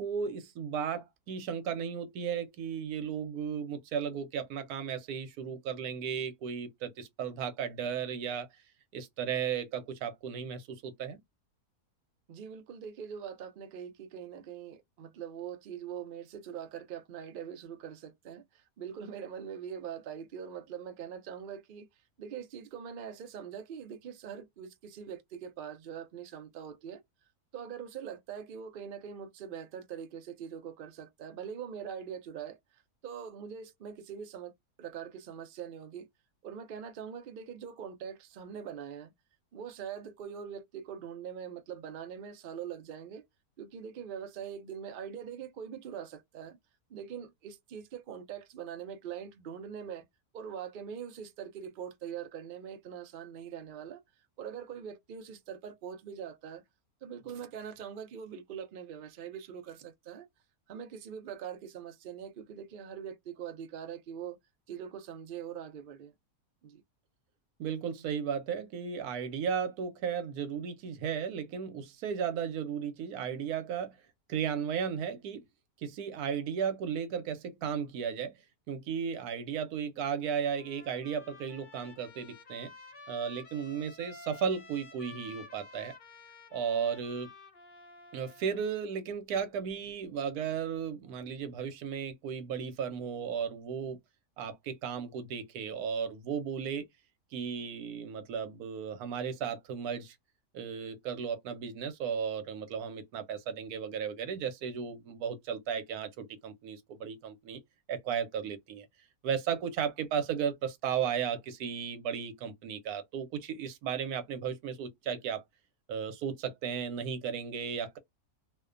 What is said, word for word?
को इस बात की शंका नहीं होती है कि ये लोग मुझसे अलग होके अपना काम ऐसे ही शुरू कर लेंगे, कोई प्रतिस्पर्धा का डर या इस तरह का कुछ आपको नहीं महसूस होता है? जी, बिल्कुल देखिए, जो बात आपने कही कि कहीं न कहीं मतलब वो चीज़ वो मेरे से चुरा करके अपना आइडिया भी शुरू कर सकते हैं। बिल्कुल मेरे मन में भी ये बात आई थी और मतलब मैं कहना चाहूँगा कि देखिए इस चीज़ को मैंने ऐसे समझा कि देखिए हर किस किसी व्यक्ति के पास जो है अपनी क्षमता होती है। तो अगर उसे लगता है कि वो कहीं न कहीं मुझसे बेहतर तरीके से चीज़ों को कर सकता है, भले ही वो मेरा आइडिया चुराए, तो मुझे इसमें किसी भी सम प्रकार की समस्या नहीं होगी। और मैं कहना चाहूँगा कि देखिए जो कॉन्टैक्ट्स हमने बनाए हैं, वो शायद कोई और व्यक्ति को ढूँढने में मतलब बनाने में सालों लग जाएँगे, क्योंकि देखिए व्यवसाय एक दिन में आइडिया देखिए कोई भी चुरा सकता है। लेकिन इस चीज़ के कॉन्टैक्ट्स बनाने में, क्लाइंट ढूँढने में और वाक़ई में ही उस स्तर की रिपोर्ट तैयार करने में इतना आसान नहीं रहने वाला। और अगर कोई व्यक्ति उस स्तर पर पहुँच भी जाता है, तो बिल्कुल मैं कहना चाहूँगा कि वो बिल्कुल अपने व्यवसाय भी शुरू कर सकता है। हमें किसी भी प्रकार की समस्या नहीं है, क्योंकि देखिए हर व्यक्ति को अधिकार है कि वो चीज़ों को समझे और आगे बढ़े। जी। बिल्कुल सही बात है कि आइडिया तो ख़ैर ज़रूरी चीज़ है, लेकिन उससे ज़्यादा ज़रूरी चीज़ आइडिया का क्रियान्वयन है कि किसी आइडिया को लेकर कैसे काम किया जाए। क्योंकि आइडिया तो एक आ गया या एक आइडिया पर कई लोग काम करते दिखते हैं, अ, लेकिन उनमें से सफल कोई-कोई ही हो पाता है। और अ, फिर लेकिन क्या कभी अगर मान लीजिए भविष्य में कोई बड़ी फर्म हो और वो आपके काम को देखे और वो बोले कि मतलब हमारे साथ मर्ज अ, कर लो अपना बिज़नेस और मतलब हम इतना पैसा देंगे वगैरह-वगैरह, जैसे जो बहुत चलता है कि हाँ, छोटी कंपनीज़ को बड़ी कंपनी एक्वायर कर लेती हैं। वैसा कुछ आपके पास अगर प्रस्ताव आया किसी बड़ी कंपनी का, तो कुछ इस बारे में आपने भविष्य में सोचा कि आप अ, सोच सकते हैं, नहीं करेंगे या क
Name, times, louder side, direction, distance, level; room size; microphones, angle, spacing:
voice 1, 0.0-8.5 8.9-11.2 67.6-74.0 74.3-75.4 75.8-78.3 78.7-82.7 83.1-86.0 86.5-87.3 88.1-94.0 94.4-96.8 97.3-100.1 100.5-107.6 107.9-108.9 109.2-115.4 115.9-118.0, right 7 dB, 85° right, 1.1 m, -35 dB
voice 2, 12.3-21.9 22.2-27.0 27.5-34.5 34.8-36.1 36.4-39.1 39.5-43.2 43.6-46.6 46.9-50.0 50.3-54.0 54.4-56.6 57.0-60.3 60.7-64.4 64.7-66.1 66.6-66.8, right 8 dB, 65° right, 0.5 m, -43 dB
Trumpet, 80.5-88.7, left 3 dB, 45° left, 0.7 m, -52 dB
2.6 x 2.2 x 2.4 m
omnidirectional pair, 1.6 m